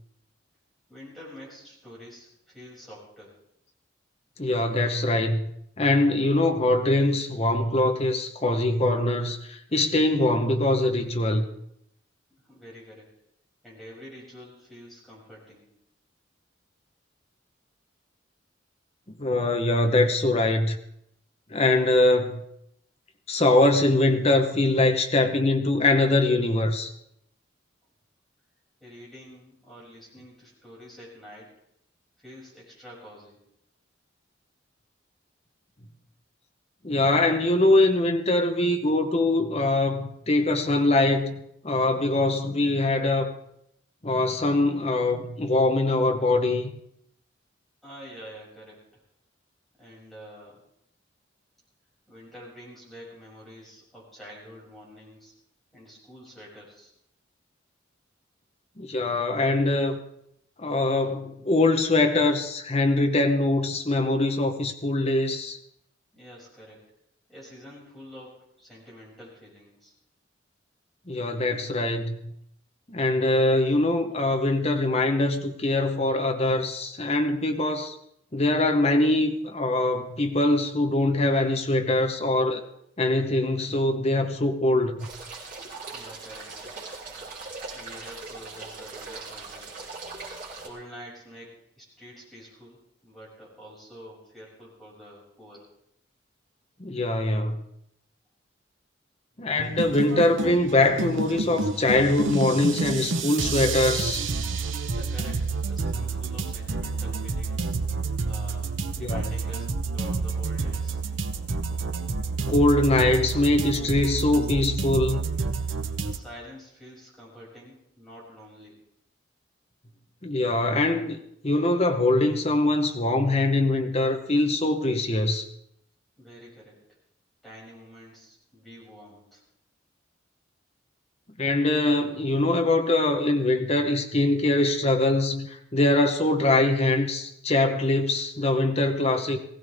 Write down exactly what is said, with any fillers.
Winter makes stories feel softer. Yeah, that's right. And you know, hot drinks, warm clothes, cozy corners, staying warm because a ritual. Very correct. And every ritual feels comforting. Uh, yeah, that's so right. And uh, showers in winter feel like stepping into another universe. Reading or listening to stories at night feels extra cozy. Yeah, and you know, in winter we go to uh, take a sunlight uh, because we had a uh, some uh, warm in our body. Ah, yeah, yeah, correct. And uh, winter brings back memories of childhood mornings and school sweaters. Yeah, and uh, uh, old sweaters, handwritten notes, memories of school days. Yes, correct. A season full of sentimental feelings. Yeah, that's right. And uh, you know, uh, winter remind us to care for others, and because there are many uh, peoples who don't have any sweaters or anything, so they have so cold. Yeah, correct, correct. And you have told just the real point here. Cold nights make streets peaceful, but also fearful for the poor. Yeah, yeah. And the winter bring back memories of childhood mornings and school sweaters. Yeah, correct. The season full of sentimental feelings uh, Yeah. reminding us about the old days. Cold nights make streets so peaceful. The silence feels comforting, not lonely. Yeah, and you know the holding someone's warm hand in winter feels so precious. Very correct. Tiny moments, big warmth. And uh, you know about uh, in winter skincare struggles, there are so dry hands, chapped lips, the winter classic.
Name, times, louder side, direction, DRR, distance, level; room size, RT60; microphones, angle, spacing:
voice 1, 0.9-3.4 12.3-13.1 13.6-15.7 28.8-31.5 32.2-33.4 47.8-49.0 49.8-50.6 52.1-55.3 55.7-56.9 66.1-66.9 67.3-69.9 85.9-89.8 90.6-95.7 104.9-107.8 108.2-111.0 116.0-118.8 126.2-126.8 127.4-129.4, equal, ahead, -6 dB, 6.7 m, -47 dB
voice 2, 4.4-5.5 5.8-11.4 19.2-20.8 21.5-22.4 23.3-26.9 36.8-43.3 44.0-46.7 58.8-60.0 60.6-65.6 71.1-72.2 72.9-77.9 78.3-82.6 83.0-85.1 96.8-97.6 99.4-104.2 109.0-109.3 112.5-115.2 120.2-125.4 131.4-139.4, left 2 dB, 35° left, 5 dB, 1.1 m, -23 dB
sound 1, 85.0-90.7, right 3 dB, 45° right, 3.6 m, -40 dB
sound 2, 99.6-116.2, right 3 dB, 85° right, 0.9 m, -29 dB
19.5 x 15.5 x 3.6 m, 0.76 s
head